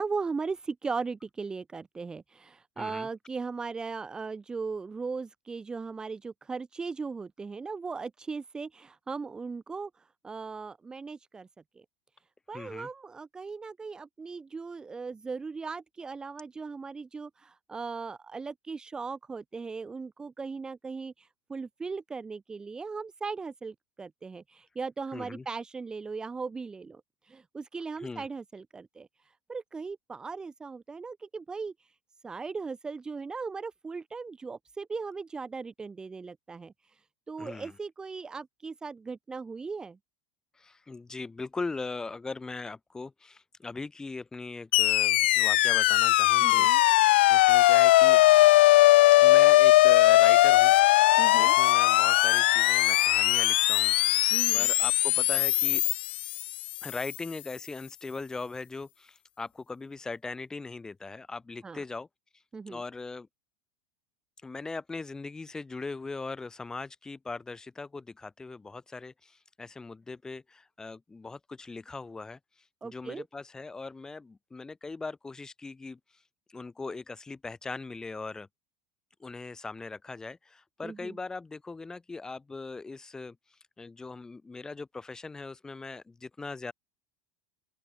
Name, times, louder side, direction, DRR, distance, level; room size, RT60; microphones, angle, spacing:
voice 1, 0.0-9.9 10.2-11.5 12.5-29.1 29.5-31.9 32.2-37.0 37.3-40.0 46.4-46.8 51.2-51.5 54.3-54.7 61.6-61.8 62.5-62.8 72.8-73.2 80.8-81.2, right 4 dB, 15° right, 1.4 m, -38 dB
voice 2, 2.8-3.1 12.5-12.9 25.1-25.5 28.0-28.3 37.4-37.8 40.6-47.0 47.3-48.2 49.1-50.7 51.0-51.1 51.3-55.8 56.8-62.1 62.7-63.3 64.4-72.4 72.8-76.0 76.5-78.5 79.2-83.4 83.8-86.7, left 3 dB, 10° left, 5.5 m, -40 dB
sound 1, 44.7-57.0, left 17 dB, 80° left, 0.5 m, -20 dB
open air
supercardioid pair, 135°, 5 cm